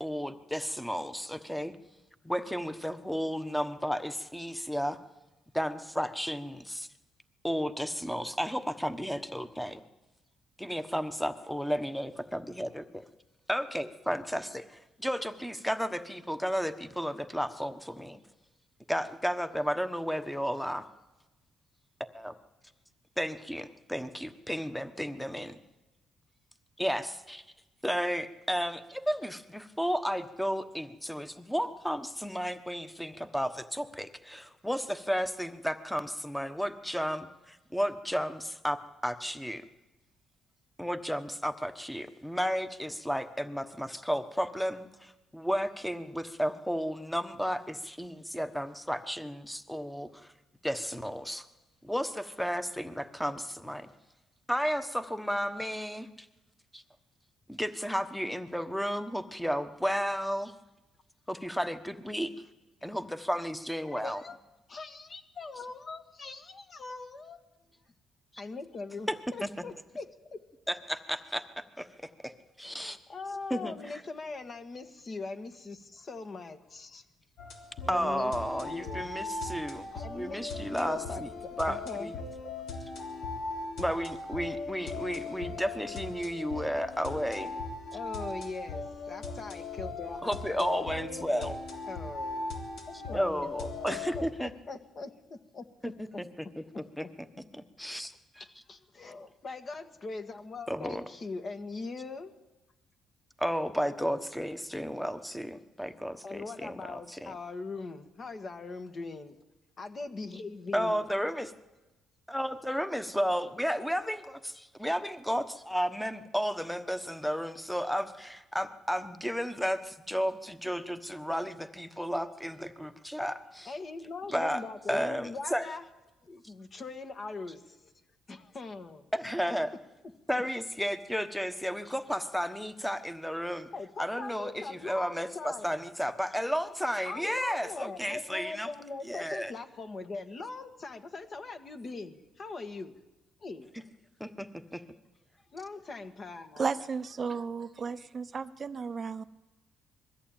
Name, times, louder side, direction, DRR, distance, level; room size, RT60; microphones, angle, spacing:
voice 1, 0.0-1.8 2.2-5.0 5.5-6.9 7.4-9.8 10.6-13.0 13.5-18.2 18.9-20.8 22.1-22.3 23.2-25.6 26.8-27.4 27.8-39.6 40.8-50.3 50.6-51.4 51.8-53.9 54.5-56.3 56.7-56.8 57.5-60.5 61.3-62.3 62.8-64.2 69.1-69.5 70.7-72.3 72.6-73.0 73.5-73.7 77.9-79.9 80.1-81.3 81.6-82.1 83.8-87.5 90.2-91.6 93.1-94.5 96.0-96.3 96.6-97.0 97.4-98.4 100.7-101.0 103.4-107.3 110.7-111.5 112.3-123.7 124.3-124.6 124.9-125.7 126.4-126.5 129.1-129.7 130.3-133.7 134.0-138.7 139.1-139.5 144.2-144.8, equal, 5° left, 11 dB, 1.2 m, -33 dB
voice 2, 63.9-64.4 64.7-67.4 68.4-70.4 72.6-77.0 77.8-78.3 78.6-79.1 79.9-82.1 87.9-95.9 98.4-102.3 106.2-109.3 109.8-111.1 123.6-125.9 126.2-127.9 128.3-129.1 133.7-135.8 137.1-142.9 143.4-143.7 145.5-146.7, left 3 dB, 45° left, 7 dB, 1.7 m, -41 dB
sound 1, 77.4-94.2, left 3 dB, 80° left, 3.4 m, -39 dB
voice 3, 146.6-149.2, right 5 dB, 40° right, 11 dB, 0.7 m, -34 dB
21.0 x 14.5 x 8.9 m, 1.1 s
cardioid pair, 90°, 0 cm